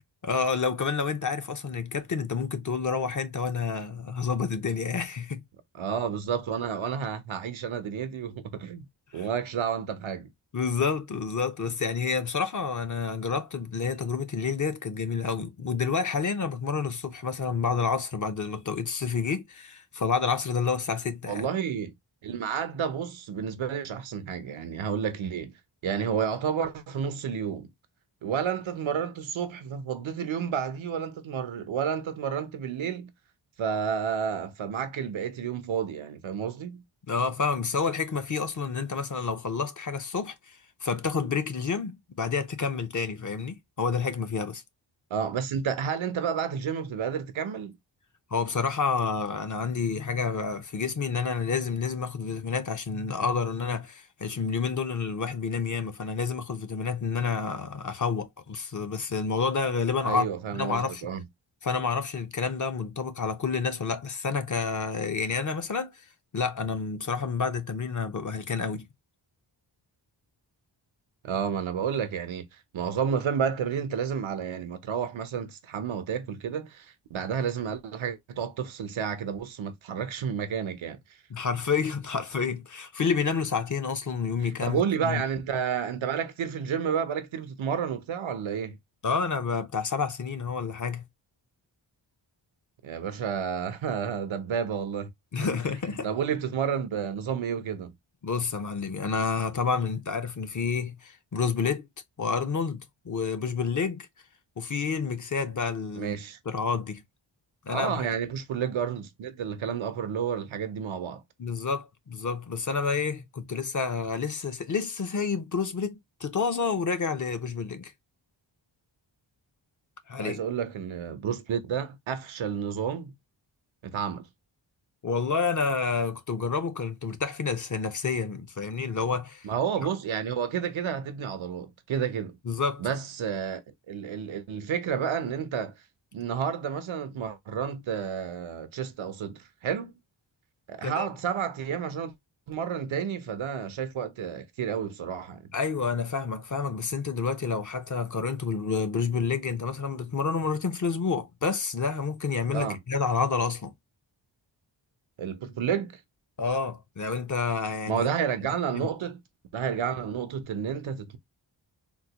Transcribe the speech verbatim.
اه لو كمان لو انت عارف اصلا الكابتن، انت ممكن تقول له روح انت وانا هظبط الدنيا يعني. اه بالظبط، وانا وانا ه- هعيش انا دنيتي و... ومالكش دعوه انت بحاجه. بالظبط بالظبط. بس يعني هي بصراحة أنا جربت اللي هي تجربة الليل ديت، كانت جميلة أوي. ودلوقتي حاليا أنا بتمرن الصبح مثلا بعد العصر، بعد ما التوقيت الصيفي جه. فبعد العصر ده اللي هو الساعة ستة يعني. والله الميعاد ده بص بالنسبه لي مش احسن حاجه، يعني هقول لك ليه. يعني هو يعتبر في نص اليوم، ولا انت اتمرنت الصبح ففضيت اليوم بعديه، ولا انت تمر ولا انت اتمرنت بالليل ف... فمعاك بقيه اليوم فاضي، يعني فاهم قصدي؟ اه فاهم. بس هو الحكمة فيه أصلا إن أنت مثلا لو خلصت حاجة الصبح، فبتاخد بريك الجيم بعدها تكمل تاني. فاهمني؟ هو ده الحكمة فيها بس. اه بس انت، هل انت بقى بعد الجيم بتبقى قادر تكمل؟ هو بصراحة أنا عندي حاجة في جسمي إن أنا لازم لازم آخد فيتامينات عشان أقدر إن أنا، عشان اليومين دول الواحد بينام ياما، فأنا لازم آخد فيتامينات إن أنا أفوق. بس بس الموضوع ده غالبا عرض، ايوه أنا فاهم قصدك، معرفش. اه. فأنا معرفش الكلام ده منطبق على كل الناس ولا لأ. بس أنا ك يعني أنا مثلا، لأ أنا بصراحة من بعد التمرين أنا ببقى هلكان قوي. اه ما انا بقول لك يعني معظمنا فاهم بعد التمرين انت لازم على يعني ما تروح مثلا تستحمى وتاكل كده، بعدها لازم اقل حاجه تقعد تفصل ساعه كده، بص ما تتحركش من مكانك يعني. حرفيا حرفيا. في اللي بينام له ساعتين أصلا ويوم طب يكمل. قول لي بقى، يعني انت انت بقالك كتير في الجيم بقى، بقالك كتير بتتمرن وبتاع ولا ايه؟ اه انا ب- بتاع سبع سنين اهو ولا حاجه. يا باشا دبابه والله. طب قول لي بتتمرن بنظام ايه وكده؟ بص يا معلمي، انا طبعا انت عارف ان في بروس بليت وارنولد وبوش بالليج، وفي ايه الميكسات بقى ماشي. الاختراعات دي. انا اه يعني بوش بول ليج ارنولد سبليت الكلام ده، ابر لور الحاجات دي مع بعض. بالظبط بالظبط. بس انا بقى ايه، كنت لسه لسه لسه سايب بروس بليت طازه وراجع لبوش بالليج عايز عليه. اقول لك ان بروس بليت ده افشل نظام اتعمل. والله انا كنت بجربه، كنت مرتاح فيه نفس- نفسيا. فاهمني اللي هو. ما هو بص، يعني هو كده كده هتبني عضلات كده كده. بالظبط بس آه، ال- ال- الفكرة بقى ان انت النهارده مثلا اتمرنت تشيست او صدر حلو، تمام. هقعد سبعة ايام عشان اتمرن تاني، فده شايف وقت كتير قوي بصراحة يعني. ايوه انا فاهمك فاهمك. بس انت دلوقتي لو حتى قارنته بالبريش بالليج، انت مثلا بتتمرنه مرتين في الاسبوع بس، ده ممكن يعمل لك اه اجهاد على العضله اصلا. البوش بول ليج. اه لو انت ما هو ده يعني. هيرجعنا لنقطة، ده هيرجعنا لنقطة ان انت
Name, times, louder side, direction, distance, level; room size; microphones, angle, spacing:
voice 1, 0.0-5.4 9.1-9.3 10.5-21.5 37.1-44.6 48.3-60.3 60.5-61.0 61.6-65.9 66.3-68.9 81.3-85.2 89.0-91.0 95.3-96.1 98.2-101.9 102.2-104.1 104.6-106.2 106.5-107.0 107.7-108.1 111.4-117.9 120.1-120.4 125.0-129.5 129.8-129.9 132.5-132.9 140.8-141.1 145.5-153.7 156.4-158.1 158.7-158.9, left 5 dB, 40° left, 0.6 m, -29 dB
voice 2, 5.8-8.9 9.1-10.3 21.3-21.9 22.2-25.5 25.8-27.7 28.2-33.1 33.6-36.8 45.1-47.8 60.0-61.2 71.2-72.5 72.7-81.0 84.6-88.8 92.8-95.1 95.4-95.5 96.0-97.9 105.9-106.4 107.7-111.2 120.2-123.1 123.8-124.3 129.4-132.4 132.8-133.6 133.9-135.7 136.1-139.9 140.7-142.1 142.5-145.5 152.5-152.8 155.2-156.0 157.9-159.2 159.5-161.2, right 7 dB, 85° right, 0.7 m, -30 dB
3.8 x 2.1 x 2.8 m
wide cardioid pair, 125°, 46 cm